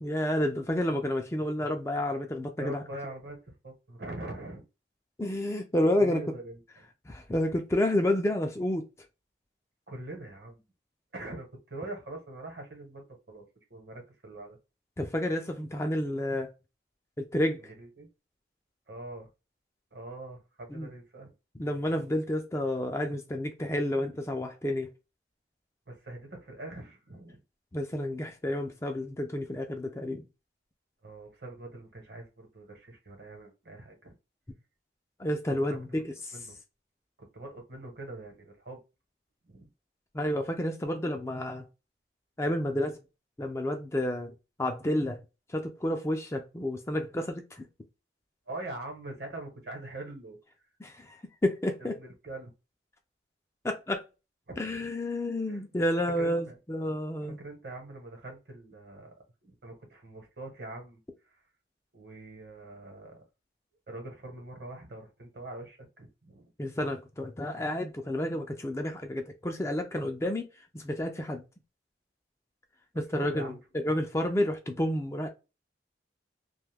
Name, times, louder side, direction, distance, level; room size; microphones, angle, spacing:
voice 1, 0.0-2.8 5.2-6.2 7.1-8.8 15.0-16.5 17.2-17.6 20.7-20.9 21.5-24.9 27.7-30.3 35.2-36.3 40.1-41.7 42.4-43.0 43.4-44.3 44.6-45.2 45.5-47.6 50.8-52.0 53.6-54.0 54.6-57.4 66.6-70.5 70.7-71.4 72.9-75.3, left 1 dB, 15° left, 0.3 m, -30 dB
voice 2, 2.6-4.6 5.5-5.6 6.0-6.9 9.9-10.6 11.1-13.4 13.7-14.6 17.6-18.1 18.9-19.3 19.9-21.3 25.9-27.4 31.0-34.1 35.7-36.0 36.3-36.6 37.3-38.8 39.5-39.7 48.5-50.4 51.8-52.5 54.5-54.9 55.5-55.6 56.2-56.6 57.2-59.1 59.4-61.0 61.9-63.2 63.9-66.5 73.1-73.6 73.9-74.0, right 2 dB, 65° right, 1.1 m, -43 dB
2.6 x 2.3 x 3.3 m
head